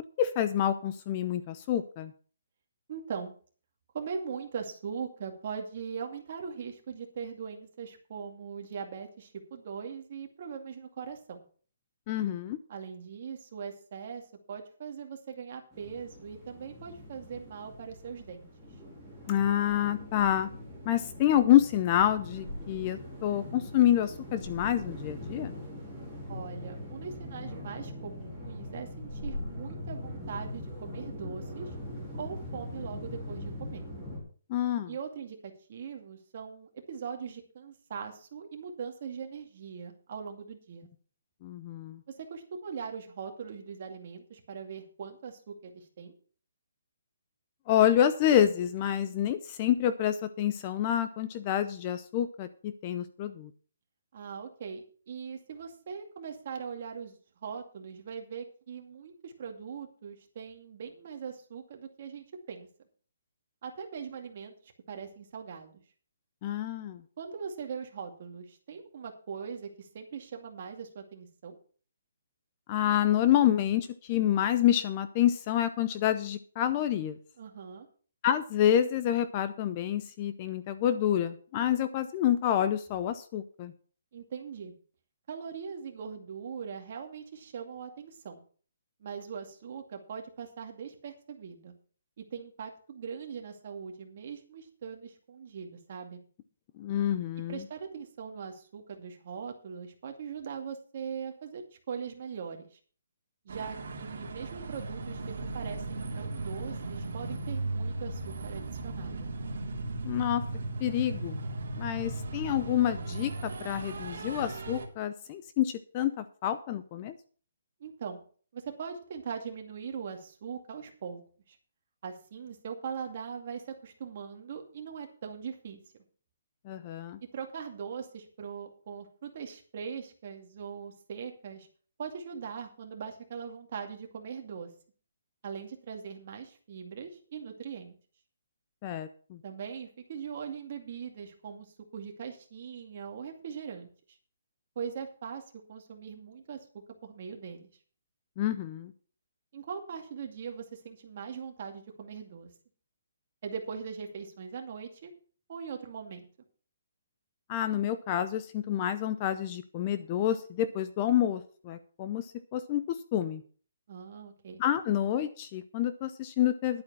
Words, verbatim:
Por que faz mal consumir muito açúcar? Então, comer muito açúcar pode aumentar o risco de ter doenças como diabetes tipo dois e problemas no coração. Uhum. Além disso, o excesso pode fazer você ganhar peso e também pode fazer mal para seus dentes. Ah, tá. Mas tem algum sinal de que eu tô consumindo açúcar demais no dia a dia? Olha, um dos sinais mais comuns é sentir muita vontade de comer doces ou fome logo depois de comer. E Ah, outro indicativo são episódios de cansaço e mudanças de energia ao longo do dia. uhum. Você costuma olhar os rótulos dos alimentos para ver quanto açúcar eles têm? Olho às vezes, mas nem sempre eu presto atenção na quantidade de açúcar que tem nos produtos. Ah, ok. E se você começar a olhar os rótulos, vai ver que muitos produtos têm bem mais açúcar do que a gente pensa. Até mesmo alimentos que parecem salgados. Ah. Quando você vê os rótulos, tem alguma coisa que sempre chama mais a sua atenção? Ah, normalmente o que mais me chama a atenção é a quantidade de calorias. Aham. Às vezes eu reparo também se tem muita gordura, mas eu quase nunca olho só o açúcar. Entendi. Calorias e gordura realmente chamam a atenção, mas o açúcar pode passar despercebido e tem impacto grande na saúde, mesmo estando escondido, sabe? E Uhum. prestar atenção no açúcar dos rótulos pode ajudar você a fazer escolhas melhores, já que mesmo produtos que não parecem tão doces podem ter muito açúcar adicionado. Nossa, que perigo! Mas tem alguma dica para reduzir o açúcar sem sentir tanta falta no começo? Então, você pode tentar diminuir o açúcar aos poucos. Assim, seu paladar vai se acostumando e não é tão difícil. Aham. E trocar doces pro- por frutas frescas ou secas pode ajudar quando bate aquela vontade de comer doce, além de trazer mais fibras e nutrientes. Certo. Também fique de olho em bebidas como sucos de caixinha ou refrigerantes, pois é fácil consumir muito açúcar por meio deles. Uhum. Em qual parte do dia você sente mais vontade de comer doce? É depois das refeições à noite ou em outro momento? Ah, no meu caso, eu sinto mais vontade de comer doce depois do almoço. É como se fosse um costume. Ah, ok. À noite, quando eu estou assistindo T V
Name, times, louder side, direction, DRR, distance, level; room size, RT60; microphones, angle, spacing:
voice 1, 0.2-2.1 12.1-12.6 19.3-20.5 20.9-25.5 34.5-34.9 41.4-42.0 47.7-53.5 66.4-67.0 72.7-77.2 78.2-83.7 96.8-97.6 110.0-110.4 110.8-111.4 111.8-117.1 126.7-127.2 138.8-139.4 148.4-148.9 157.5-163.4 164.6-166.8, left 11 dB, 20° left, 12 dB, 0.6 m, -28 dB
voice 2, 2.9-3.3 3.9-11.4 12.7-14.2 14.5-18.5 26.3-31.7 32.2-33.8 34.9-40.9 42.1-46.1 54.1-62.7 63.6-65.8 67.2-71.6 77.4-77.9 84.1-84.7 85.3-88.4 89.0-91.7 92.2-96.2 97.4-102.7 103.4-109.3 117.8-118.2 118.5-121.2 121.5-121.6 122.0-125.8 127.3-131.7 132.0-134.7 135.4-138.0 139.4-141.7 141.9-143.9 144.8-145.4 145.7-146.6 147.0-147.7 149.5-152.5 153.4-155.1 155.5-156.3 163.9-164.6, right 6 dB, 35° right, 3 dB, 2.3 m, -41 dB
sound 1, 15.7-34.2, left 1 dB, ahead, 3.8 m, -41 dB
sound 2, 103.5-114.9, right 2 dB, 55° right, 3.0 m, -37 dB
11.5 x 8.5 x 5.8 m, 0.41 s
hypercardioid pair, 175°, 0 cm